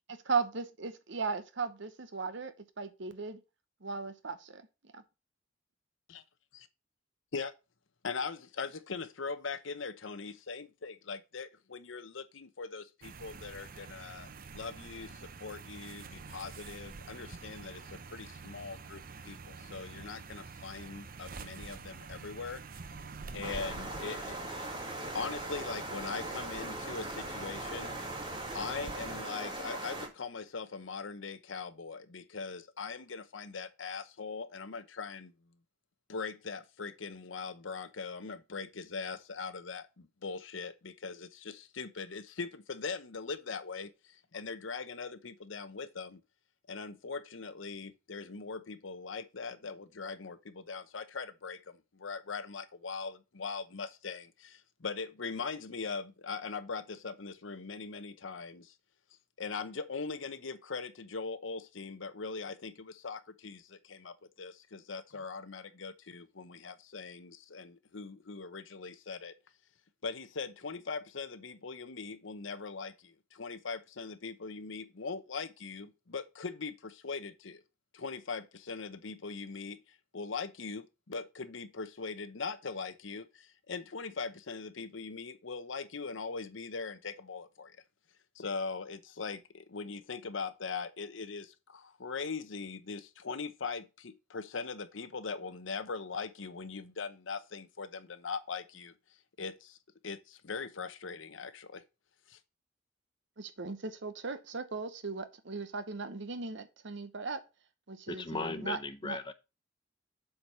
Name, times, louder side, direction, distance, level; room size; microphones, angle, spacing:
voice 1, 0.1-3.4 3.8-4.7 4.9-5.0 103.4-107.4 107.9-109.2, right 4 dB, 65° right, 0.9 m, -37 dB
voice 2, 8.0-22.6 23.3-24.4 25.1-28.0 28.5-35.3 36.1-46.2 46.7-58.7 59.4-69.3 70.0-77.6 77.9-87.8 88.3-98.9 99.4-99.8 100.0-101.8 102.3-102.4, left 4 dB, 75° left, 0.8 m, -41 dB
sound 1, 13.0-29.2, right 4 dB, 45° right, 0.7 m, -47 dB
sound 2, 23.4-30.1, right 1 dB, 25° right, 1.9 m, -40 dB
voice 3, 108.1-109.3, left 3 dB, 25° left, 0.8 m, -37 dB
7.7 x 4.7 x 5.5 m
head